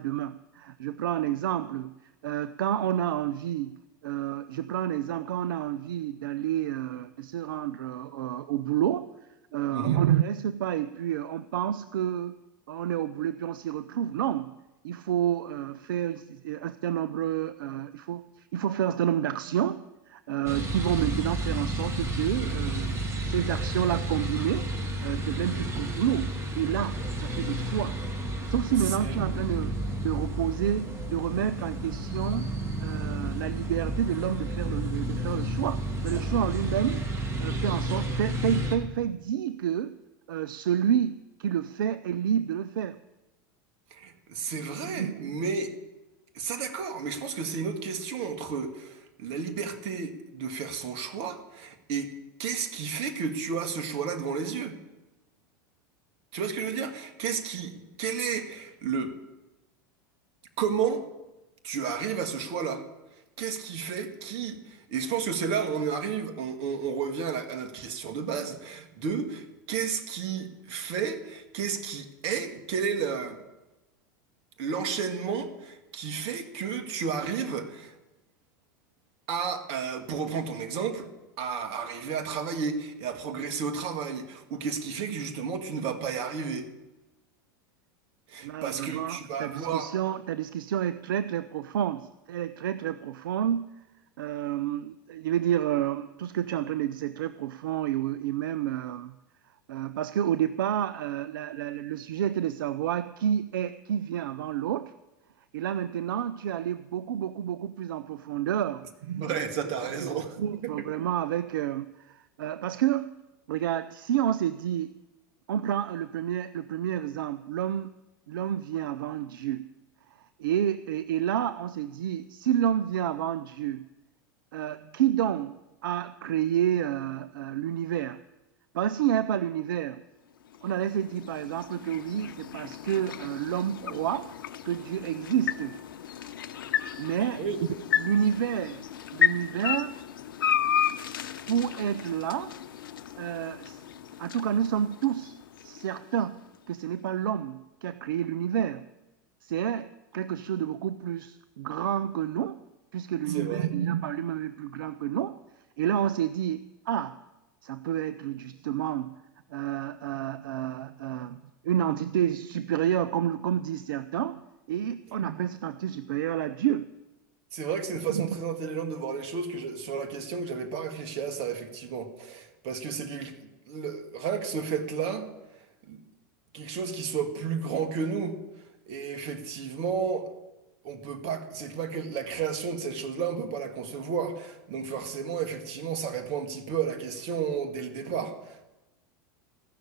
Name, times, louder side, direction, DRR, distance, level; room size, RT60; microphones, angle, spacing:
voice 1, 0.0-1.9 2.2-9.1 9.5-12.3 12.7-14.6 14.8-24.7 25.0-28.0 28.5-29.7 30.0-37.1 37.4-39.9 40.3-43.0 44.5-44.6 44.9-45.4 88.4-93.7 94.2-99.2 99.7-104.9 105.5-109.3 110.0-113.1 113.5-114.9 115.5-117.9 118.3-119.7 120.4-123.9 124.5-125.6 125.8-128.2 128.7-130.0 130.6-134.3 134.6-135.8 137.0-137.7 138.0-138.9 139.1-140.0 141.5-142.5 143.2-143.8 144.2-148.8 149.4-152.6 152.9-155.4 155.8-157.2 157.6-159.2 159.5-164.4 164.7-166.9 168.1-168.4, right 10 dB, 75° right, 15 dB, 0.4 m, -29 dB
sound 1, 20.5-38.8, right 1 dB, 25° right, 2.3 m, -31 dB
voice 2, 28.9-29.2 43.9-45.7 46.3-52.1 52.4-54.8 56.3-59.1 60.6-61.1 61.6-62.8 63.4-73.4 74.6-77.9 79.3-81.1 81.4-86.7 88.3-89.9 109.2-110.4 110.6-110.9 137.4-137.6 153.3-153.7 167.5-175.3 175.9-176.0 176.5-178.4 178.9-180.3 180.8-188.6, right 6 dB, 55° right, 7 dB, 2.0 m, -32 dB
sound 2, 130.4-146.6, left 8 dB, 80° left, 0.7 m, -33 dB
15.5 x 6.5 x 8.7 m, 1.0 s
hypercardioid pair, 95°, 11 cm